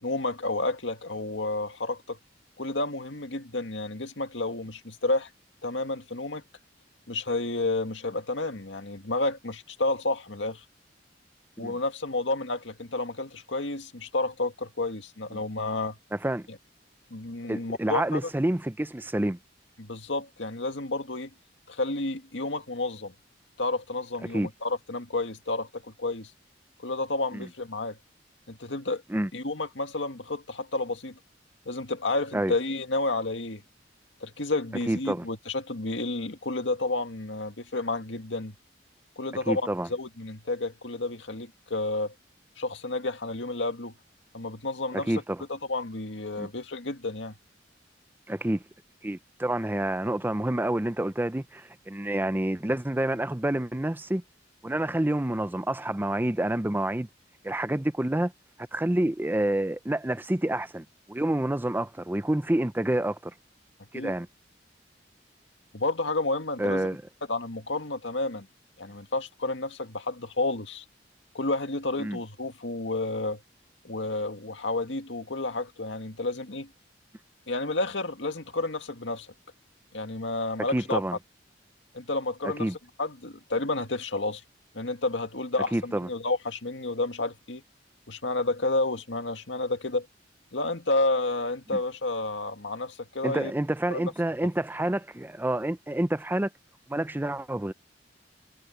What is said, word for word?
نومك أو أكلك أو حركتك، كل ده مهم جدًا، يعني جسمك لو مش مستريّح تمامًا في نومك مش هي مش هيبقى تمام، يعني دماغك مش هتشتغل صح من الآخر. إمم. ونفس الموضوع من أكلك، أنت لو ما أكلتش كويس مش هتعرف تفكّر كويس، ل إمم. لو ما أنا فعلًا ي ال الموضوع العقل فعلًا السليم في الجسم السليم. بالضبط، يعني لازم برضه إيه، تخلّي يومك منظّم، تعرف تنظّم أكيد. يومك، تعرف تنام كويس، تعرف تاكل كويس، كل ده طبعًا إمم. بيفرق معاك. أنت تبدأ إمم. يومك مثلًا بخطة حتى لو بسيطة، لازم تبقى عارف أنت أيوه. إيه، ناوي على إيه، تركيزك أكيد بيزيد طبعًا. والتشتت بيقل، كل ده طبعًا بيفرق معاك جدًا، كل ده أكيد طبعًا طبعًا. بيزوّد من إنتاجك، كل ده بيخلّيك شخص ناجح عن اليوم اللي قبله، لمّا بتنظّم أكيد نفسك كل طبعًا. ده طبعًا بي إمم. بيفرق جدًا يعني. أكيد، أكيد. طبعًا هي نقطة مهمة أوي اللي أنت قُلتها دي، إن يعني لازم دايمًا آخُد بالي من نَفْسي وإن أنا أخلّي يومي منظَّم، أصحى بمواعيد، أنام بمواعيد، الحاجات دي كُلّها هتخلّي آآ ن نفسيتي أحسن ويومي منظَّم أكتر ويكون في إنتاجية أكتر، كده أكيد. يعني. وبرضه حاجة مهمة، أنت لازم آآ تبعد عن المقارنة تمامًا، يعني ما ينفعش تقارن نفسك بحد خالص، كل واحد ليه طريقته إمم. وظروفه و و وحواديته وكل حاجته، يعني أنت لازم إيه، يعني من الآخر لازم تقارن نفسك بنفسك، يعني ما ما لكش أكيد دعوة طبعًا. بحد، أنت لمّا تقارن أكيد. نفسك بحد تقريبًا هتفشل أصلًا، لإن أنت ب هتقول ده أكيد أحسن طبعًا. منّي وده أوحش منّي وده مش عارف إيه، واشمعنى ده كده واشمعنى اشمعنى ده كده، لأ أنت أنت يا إمم. باشا مع نفسك كده أنت إيه، أنت فعلًا قارن أنت نفسك أنت بنفسك. في حالك آه، أن أنت في حالك وما لكش دعوة بغيرك.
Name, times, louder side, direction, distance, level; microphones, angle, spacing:
voice 1, 0.0-2.2 2.6-5.3 5.6-6.4 7.1-10.6 11.6-16.0 16.5-16.6 17.1-18.2 19.8-21.3 21.7-23.1 23.6-26.3 26.8-28.0 28.5-29.0 29.3-31.2 31.7-33.6 34.2-38.5 39.2-42.1 42.6-43.9 44.3-45.1 45.5-47.4 63.9-64.2 65.7-66.9 67.3-68.5 68.8-70.8 71.3-73.4 73.8-76.7 77.5-79.3 79.9-81.0 81.9-82.7 83.0-84.4 84.7-87.6 88.1-90.1 90.5-93.5 93.9-94.0, left 2 dB, 80° left, 2.1 m, -30 dB
voice 2, 16.1-16.5 17.5-19.4 24.3-24.5 27.3-27.5 29.1-29.3 32.3-32.5 34.9-35.3 39.5-39.9 45.1-45.4 46.4-46.5 48.3-48.6 49.0-54.2 54.6-57.1 57.4-58.3 58.7-63.3 63.9-64.3 66.6-67.0 72.0-72.2 80.7-81.2 82.6-82.8 85.7-86.1 93.2-96.5 96.9-97.7, right 1 dB, 10° right, 0.5 m, -28 dB
head